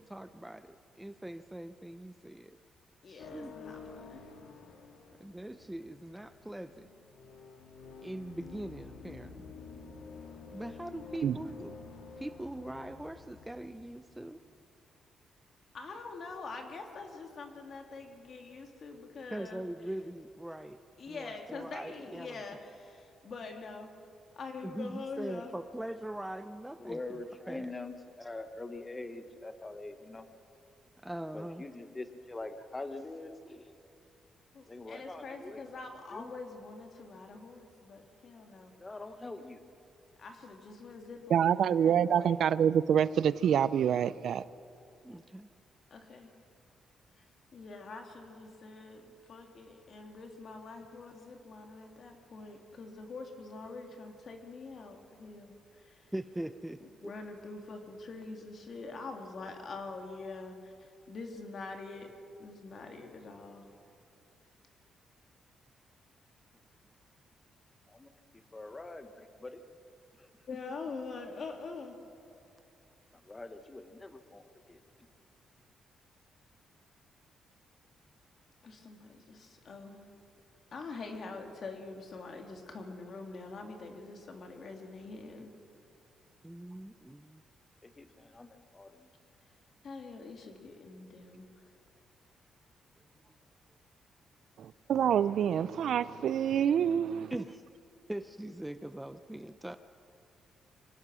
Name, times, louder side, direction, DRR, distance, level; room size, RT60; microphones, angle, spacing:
voice 1, 0.0-2.6 3.1-3.5 5.2-6.9 8.0-9.5 10.5-11.7 12.2-14.4 19.3-20.8 21.1-22.4 24.6-27.0 27.5-27.7 31.0-31.7 45.0-45.5 56.1-57.1 86.4-87.4 97.3-97.6 98.1-99.8, right 1 dB, 5° right, 10 dB, 0.5 m, -42 dB
voice 2, 3.0-4.3 15.7-19.6 21.0-23.9 24.4-25.5 34.5-38.7 40.2-42.4 45.9-46.3 47.1-47.3 47.5-56.1 57.0-62.1 62.4-63.7 70.5-72.0 78.6-80.1 80.7-85.5 89.8-91.7, left 3 dB, 45° left, 4 dB, 2.5 m, -45 dB
sound 1, 3.2-14.6, left 5 dB, 75° left, 2.0 m, -50 dB
voice 3, 26.8-30.3 31.3-33.7 34.7-35.7 36.1-36.3 38.7-39.6 67.9-69.6 70.2-70.3 73.1-75.1 87.8-89.1, left 2 dB, 15° left, 9 dB, 1.0 m, -44 dB
voice 4, 41.3-44.4 94.6-97.3, right 8 dB, 65° right, 17 dB, 0.4 m, -27 dB
25.0 x 16.5 x 6.2 m, 2.5 s
cardioid pair, 135°, 0 cm